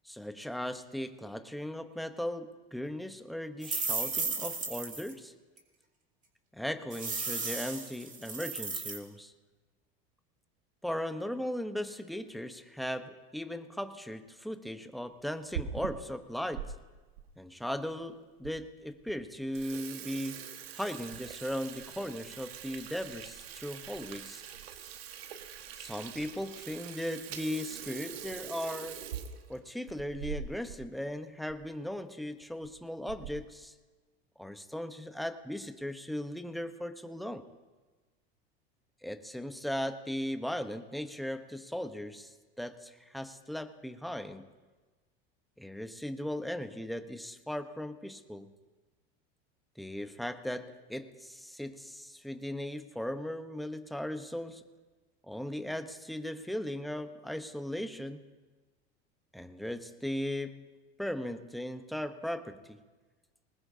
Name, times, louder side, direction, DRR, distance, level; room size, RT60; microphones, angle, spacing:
voice 1, 0.0-5.3 6.5-9.3 10.8-16.7 17.4-20.4 20.7-24.4 25.8-29.0 29.5-33.7 34.4-37.4 39.0-44.5 45.6-48.5 49.8-54.6 55.2-58.2 59.3-60.6 61.0-62.8, left 1 dB, ahead, 8 dB, 1.0 m, -38 dB
sound 1, 3.6-5.1 5.6-5.7 6.9-9.0, right 4 dB, 25° right, 2.5 m, -34 dB
Water tap faucet / Sink (filling or washing), 15.2-16.7 17.2-17.3 18.0-18.1 18.4-18.5 18.9-19.1 19.4-30.8 31.1-31.2 31.5-31.6 32.4-32.7 33.1-33.5, right 8 dB, 90° right, 1.1 m, -43 dB
20.0 x 19.5 x 2.8 m, 1.3 s
hypercardioid pair, 95°, 30 cm